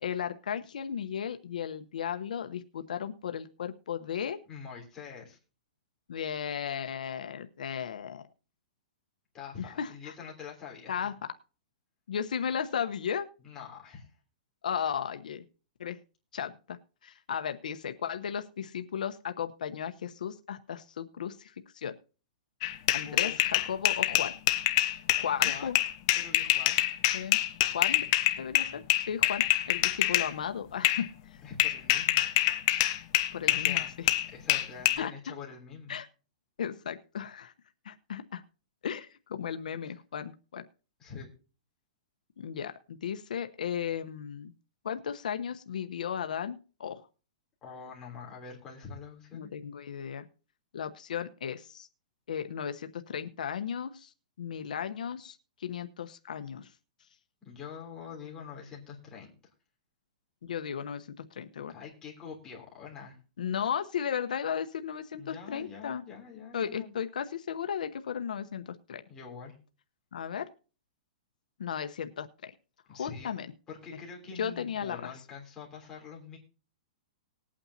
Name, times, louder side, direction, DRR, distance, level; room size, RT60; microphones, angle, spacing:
voice 1, 0.0-4.4 6.1-8.2 9.6-10.1 10.9-11.1 12.1-13.3 14.6-15.5 15.8-16.0 16.3-16.8 17.0-22.0 22.9-24.4 25.2-25.8 27.1-27.4 27.7-28.1 28.4-31.1 31.3-31.4 33.3-34.1 35.0-35.1 35.9-36.1 36.6-37.5 37.8-38.4 38.8-40.6 42.4-44.5 44.8-47.0 49.3-50.3 50.7-51.9 52.3-54.1 54.4-56.7 60.4-61.7 63.4-66.0 66.5-69.0 70.1-70.5 71.6-72.5 73.0-73.5 74.3-75.1, left 8 dB, 85° left, 8 dB, 1.0 m, -35 dB
voice 2, 4.5-5.4 9.3-11.1 13.4-14.1 23.1-23.4 25.4-25.8 26.1-26.8 31.4-32.3 33.5-33.9 34.3-35.9 39.8-39.9 41.0-41.3 47.6-49.5 57.4-59.3 61.7-63.2 65.2-66.9 69.1-69.5 72.9-73.3 73.7-76.4, left 6 dB, 15° left, -3 dB, 3.2 m, -45 dB
sound 1, 22.6-30.3 30.8-31.0 31.6-35.0, left 15 dB, 35° left, 0.9 m, -26 dB
20.0 x 8.8 x 2.8 m, 0.35 s
hypercardioid pair, 165°, 4 cm